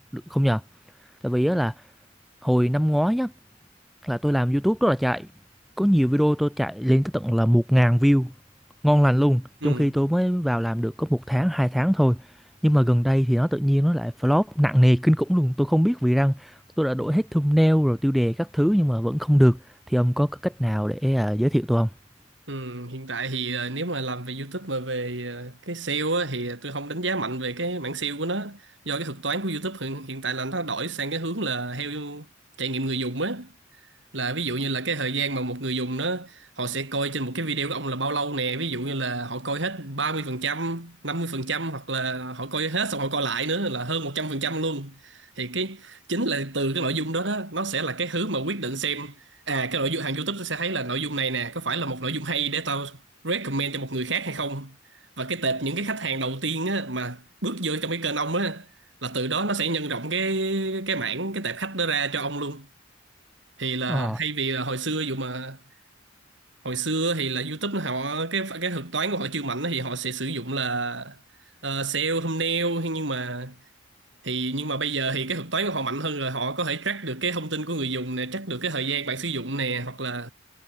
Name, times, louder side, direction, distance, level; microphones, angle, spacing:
voice 1, 0.1-0.6 1.2-1.7 2.4-3.3 4.0-5.3 5.8-8.3 8.8-12.3 12.6-19.6 19.9-21.9 63.9-64.2, equal, ahead, 0.4 m, -21 dB
voice 2, 9.6-9.9 22.5-32.3 32.6-33.5 34.1-49.2 49.5-54.8 55.2-58.7 59.0-62.7 63.6-65.6 66.6-71.2 71.6-73.6 74.2-80.3, right 3 dB, 70° right, 5.4 m, -28 dB
head